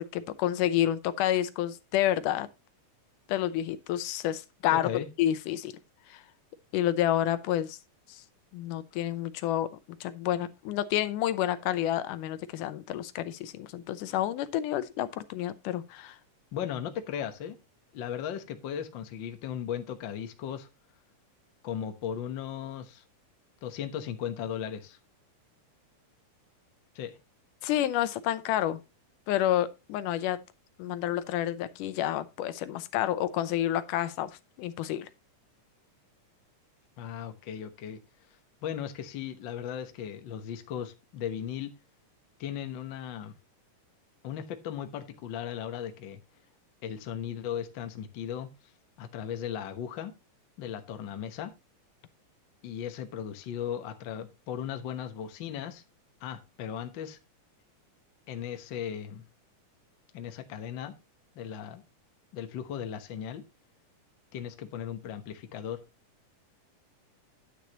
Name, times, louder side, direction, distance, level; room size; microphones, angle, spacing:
voice 1, 0.0-2.5 3.3-5.7 6.1-6.2 6.7-7.8 8.1-8.2 8.5-9.7 10.0-16.2 27.6-28.8 29.3-30.4 30.8-34.3 34.6-35.1, left 12 dB, 80° left, 2.3 m, -29 dB
voice 2, 16.5-17.6 17.9-20.7 21.6-23.0 23.6-25.0 26.9-27.1 37.0-38.0 38.6-41.7 42.4-43.3 44.2-46.2 46.8-48.5 49.0-50.1 50.6-51.5 52.6-55.8 56.2-57.2 58.3-59.2 60.1-60.9 61.3-61.8 62.3-63.4 64.3-65.8, left 9 dB, 65° left, 1.1 m, -37 dB
9.9 x 9.3 x 2.9 m
omnidirectional pair, 3.6 m